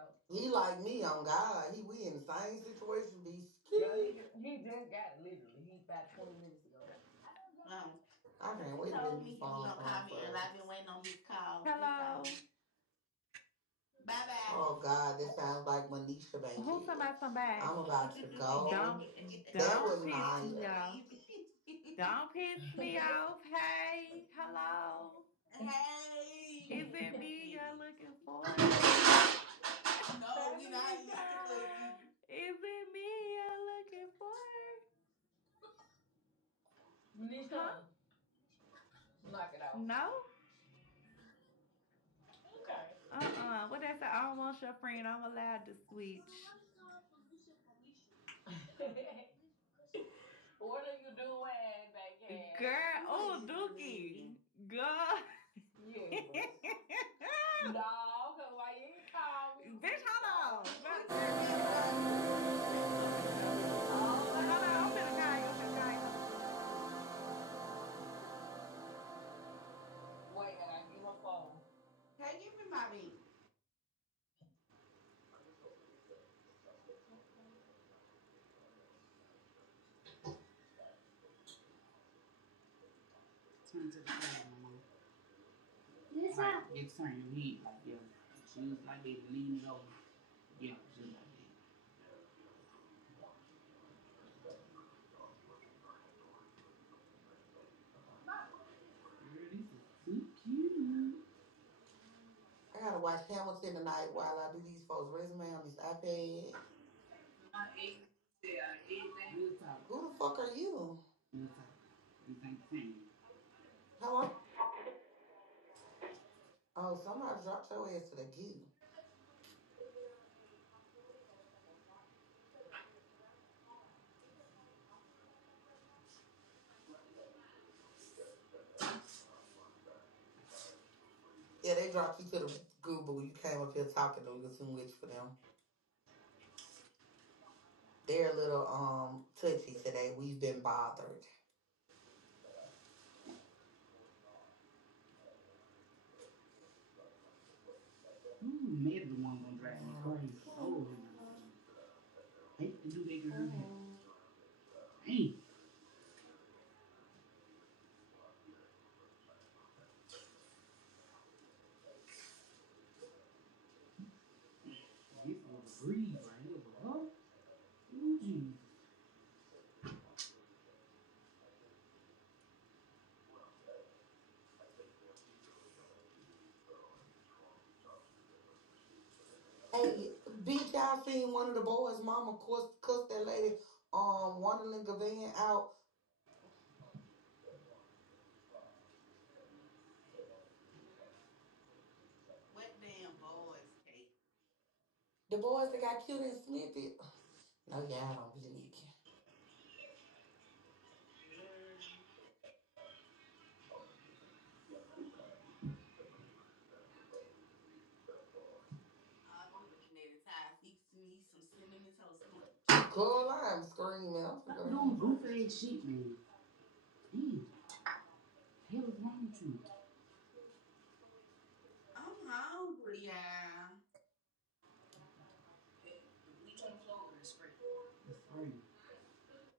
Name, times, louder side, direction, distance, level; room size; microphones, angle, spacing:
voice 1, 0.3-4.1 8.4-10.4 14.5-17.0 17.6-19.0 19.5-20.7 102.7-106.6 109.9-111.0 114.0-116.2 116.8-118.7 119.4-119.5 131.6-135.3 138.0-141.4 149.4-150.1 150.5-151.4 153.3-154.0 179.7-185.7 195.3-197.2 197.7-198.9 213.0-214.9, right 2 dB, 30° right, 0.8 m, -39 dB
voice 2, 3.7-6.9 7.2-7.7 13.9-14.1 15.3-15.4 17.1-17.5 18.0-18.2 19.6-19.9 22.6-23.2 24.1-25.0 25.6-25.7 26.7-27.2 30.4-32.0 34.6-34.7 35.6-36.0 37.1-37.8 38.9-39.8 40.6-41.7 42.1-43.0 46.1-48.0 48.5-49.3 49.9-52.7 55.8-56.7 57.6-61.1 63.7-65.8 68.4-68.5 70.2-71.6 74.4-74.5 75.9-76.0 77.1-77.5 78.6-78.8 85.9-86.0, equal, 60° left, 1.0 m, -47 dB
voice 3, 6.8-7.3 8.4-8.5 11.0-11.1 12.2-12.4 17.5-17.8 19.0-19.1 28.0-28.1 28.4-30.2 36.8-36.9 38.7-38.8 39.2-39.3 41.2-41.3 42.5-42.7 43.2-43.5 60.6-60.8 69.2-70.4 75.0-78.9 79.2-79.7 80.0-81.0 81.2-82.3 82.8-101.2 102.3-102.8 104.1-104.2 106.5-106.6 107.4-108.1 108.4-110.2 111.3-114.0 115.8-116.5 118.8-131.6 132.5-132.6 135.1-135.2 135.4-135.5 136.1-138.0 141.9-170.8 171.1-172.3 172.9-174.1 174.6-180.0 180.6-180.7 186.3-193.5 197.3-197.4 199.1-202.3 202.8-209.8 211.6-211.8 212.2-213.0 214.5-220.6 220.9-222.0 224.6-229.5, right 6 dB, 75° right, 0.5 m, -45 dB
voice 4, 7.6-8.0 8.6-12.3 14.0-14.6 18.0-18.7 19.3-19.5 20.2-22.1 25.5-27.8 30.1-32.1 34.3-34.4 52.9-54.3 60.8-63.3 72.2-73.2 192.5-194.1 201.2-202.0 209.2-212.5 221.9-223.8, left 2 dB, 80° left, 1.4 m, -47 dB
voice 5, 11.6-12.4 16.6-17.7 18.6-21.0 22.0-25.2 26.7-28.7 31.1-31.3 31.6-31.9 32.3-34.8 37.5-37.8 39.7-40.2 43.1-46.5 52.3-55.5 56.1-57.7 59.7-62.1 63.0-63.8 64.4-66.1, left 5 dB, 40° left, 0.5 m, -41 dB
sound 1, 61.1-71.4, right 3 dB, 15° right, 0.4 m, -40 dB
3.9 x 2.4 x 3.9 m
head